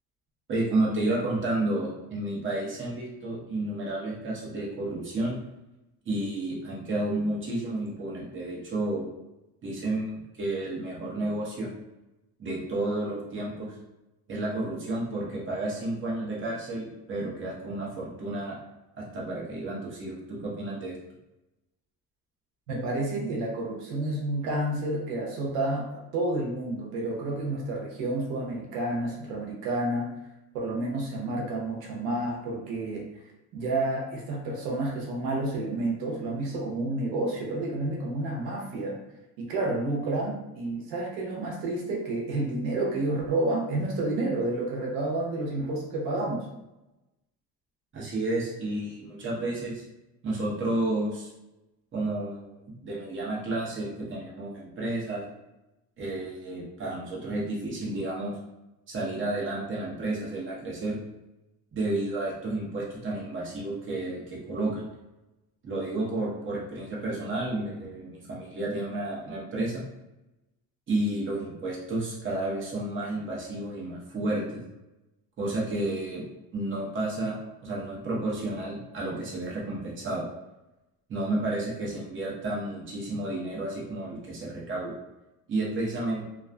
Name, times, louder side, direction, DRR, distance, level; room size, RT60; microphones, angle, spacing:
voice 1, 0.5-5.3 6.0-9.1 9.6-11.7 12.4-13.7 14.3-18.6 18.9-21.0 47.9-49.8 50.2-51.3 51.9-52.5 52.8-55.2 56.0-58.3 58.9-61.0 61.7-64.8 65.6-69.8 70.9-74.6 75.4-76.2 76.5-77.3 77.6-80.2 81.1-84.9 85.5-86.2, right 2 dB, 35° right, -5 dB, 0.9 m, -31 dB
voice 2, 22.7-30.1 30.5-33.1 33.5-39.0 39.4-46.5, right 2 dB, 85° right, -2 dB, 0.7 m, -30 dB
2.4 x 2.3 x 2.2 m, 0.96 s
cardioid pair, 125°, 36 cm